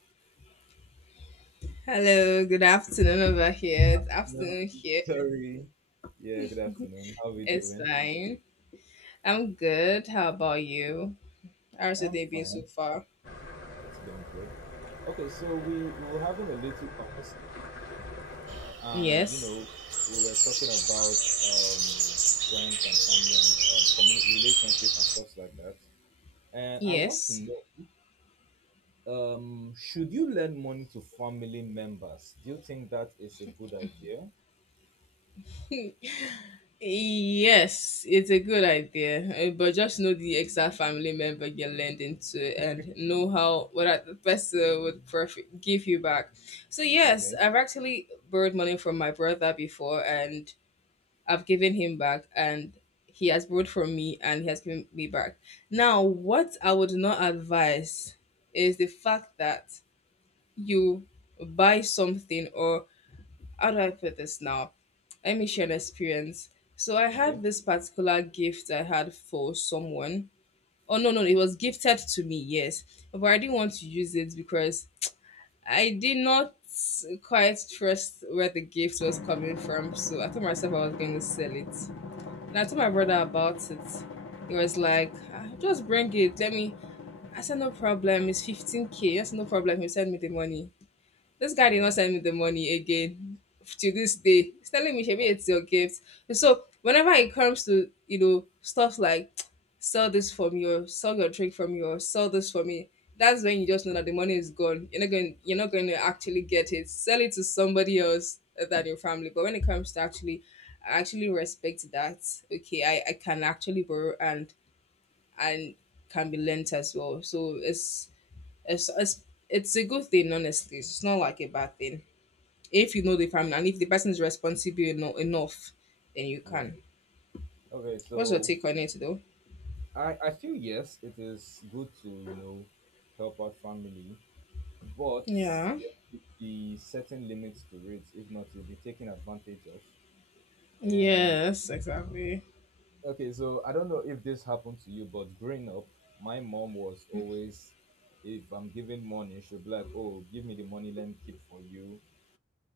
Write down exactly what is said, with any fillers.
Hello, good afternoon over here. It's No, afternoon here. sorry. Yeah, good afternoon. How are we It's doing? fine. I'm good. How about you? How's your I'm day been so fine. far? It's been good. Okay, so we, we were having a little conversation, and you Yes. know, we were talking about um friends and family and uh, community relationship and stuff like that. And I want to Yes. know, um, should you lend money to family members? Do you think that is a good idea? Yes, it's a good idea, uh, but just know the exact family member you're lending to and know how what the person would perfect give you back. So yes, Okay. I've actually borrowed money from my brother before, and I've given him back, and he has borrowed from me and he has given me back. Now, what I would not advise is the fact that you buy something, or how do I put this now? Let me share an experience. So I had Okay. this particular gift I had for someone. Oh no, no, it was gifted to me, yes. But I didn't want to use it because I did not quite trust where the gift was coming from. So I told myself I was going to sell it. And I told my brother about it. He was like, "Ah, just bring it. Let me." I said, no problem. It's fifteen K. That's no problem. He send me the money. This guy did not send me the money again to this day. He's telling me, Shebi, it's your gift. And so whenever it comes to, you know, stuff like sell this for me or sell your drink for me or sell this for me, that's when you just know that the money is gone. You're not going you're not going to actually get it. Sell it to somebody else than your family. But when it comes to actually I actually respect that. Okay, I, I can actually borrow and and can be lent as well. So it's it's it's it's a good thing, honestly. It's not like a bad thing. If you know the family and if the person is responsible eno- enough, then you Yeah. can. Okay. What's your So take on it though? I I feel yes, it is good to you know help out family, but Yeah. there should be certain limits to it. If not, you'll be taken advantage of. And Yes, exactly. okay, so I don't know if this happened to you, but growing up, my mom was always, if I'm giving money, she'll be like, "Oh, give me the money, let me keep for you."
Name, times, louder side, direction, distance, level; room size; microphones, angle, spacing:
voice 1, 1.6-5.0 6.4-6.5 7.5-8.4 9.0-11.1 11.8-13.0 18.9-19.5 26.8-27.3 35.5-48.0 48.3-50.4 51.3-52.7 53.2-58.0 58.5-59.6 60.6-61.0 61.4-62.8 63.6-64.7 65.2-66.3 66.8-70.3 70.9-72.8 73.1-74.8 75.7-76.5 76.8-81.6 82.5-83.8 84.5-86.7 87.3-90.7 91.4-93.4 93.8-99.3 99.8-102.8 103.2-114.5 115.4-115.7 116.1-118.0 118.6-119.1 119.5-122.0 122.7-125.7 126.2-126.8 128.2-129.2 132.3-132.4 135.3-135.8 140.8-142.4, left 3 dB, 35° left, 0.4 m, -27 dB
voice 2, 3.9-5.7 6.2-7.9 12.0-12.6 14.0-14.5 15.1-17.3 18.8-19.7 20.1-22.2 22.5-25.7 26.5-27.6 29.1-34.3 42.8-42.9 47.0-47.4 67.3-67.4 82.9-83.1 91.6-92.0 95.2-95.3 108.0-108.1 126.4-126.7 127.7-128.5 129.9-132.7 133.2-134.2 134.8-135.9 136.4-139.8 140.8-141.4 143.0-147.7 148.2-152.0, right 4 dB, 50° right, 0.5 m, -37 dB
sound 1, 13.2-18.7, left 2 dB, 55° left, 0.8 m, -43 dB
sound 2, 18.5-25.2, right 7 dB, 70° right, 0.8 m, -26 dB
Drum, 79.0-90.0, left 4 dB, 80° left, 0.5 m, -41 dB
2.2 x 2.2 x 2.7 m
head